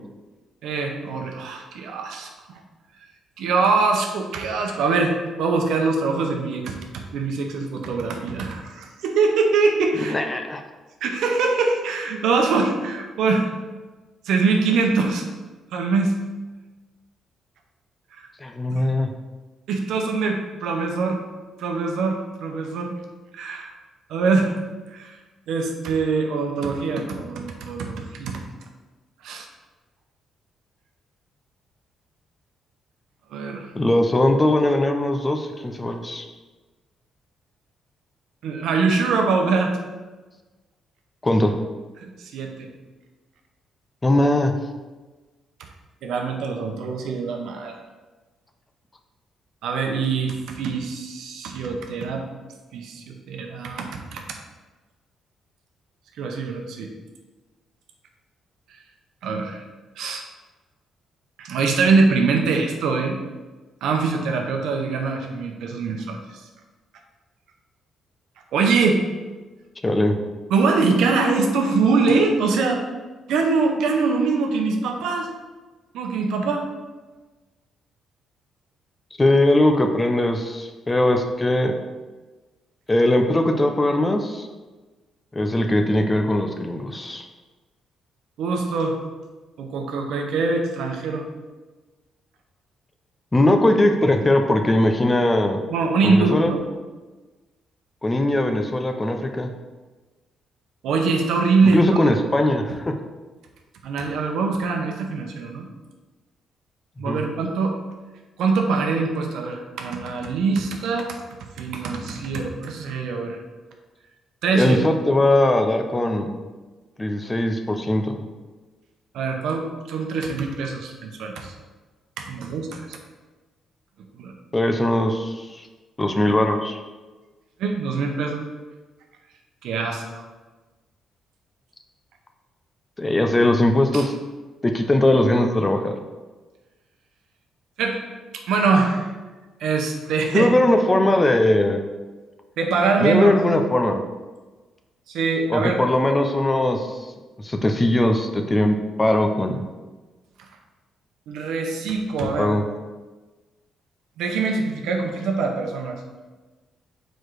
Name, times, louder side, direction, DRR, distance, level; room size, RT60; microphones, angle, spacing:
voice 1, 0.6-2.6 3.4-10.2 11.0-13.5 14.2-15.3 15.7-16.2 18.7-18.8 19.7-21.2 21.6-22.9 23.3-23.7 24.1-24.5 24.9-25.2 25.5-28.4 29.2-29.5 33.3-33.7 38.4-39.8 42.0-42.7 46.0-47.7 49.6-52.2 52.7-54.2 56.2-56.9 59.2-59.6 60.0-60.2 61.4-63.2 63.8-66.2 68.5-69.0 70.5-72.8 73.3-75.3 75.9-76.7 88.4-89.0 89.6-91.3 95.7-96.6 100.8-101.9 103.8-105.7 107.0-107.8 108.4-111.2 111.6-113.4 114.4-114.8 119.1-121.5 122.2-123.0 124.1-124.3 127.6-128.4 129.6-130.2 133.9-134.0 137.8-138.0 138.3-139.1 139.6-140.5 142.6-143.3 145.1-145.8 151.3-152.6 154.2-156.0, right 4 dB, 80° right, 3 dB, 0.8 m, -23 dB
voice 2, 10.1-10.6 18.4-19.1 33.7-36.2 41.2-41.5 44.0-44.5 69.8-70.2 79.2-81.7 82.9-84.5 85.3-87.3 93.3-95.6 96.0-96.5 98.0-99.5 101.7-102.9 107.0-107.2 114.5-116.4 117.0-118.2 124.5-125.6 126.0-126.8 133.0-134.1 134.6-136.0 140.3-141.8 143.0-144.0 145.5-146.8 147.4-149.6 152.4-152.6, left 1 dB, 20° left, 5 dB, 0.7 m, -20 dB
4.8 x 4.5 x 4.7 m, 1.3 s
cardioid pair, 90°, 0 cm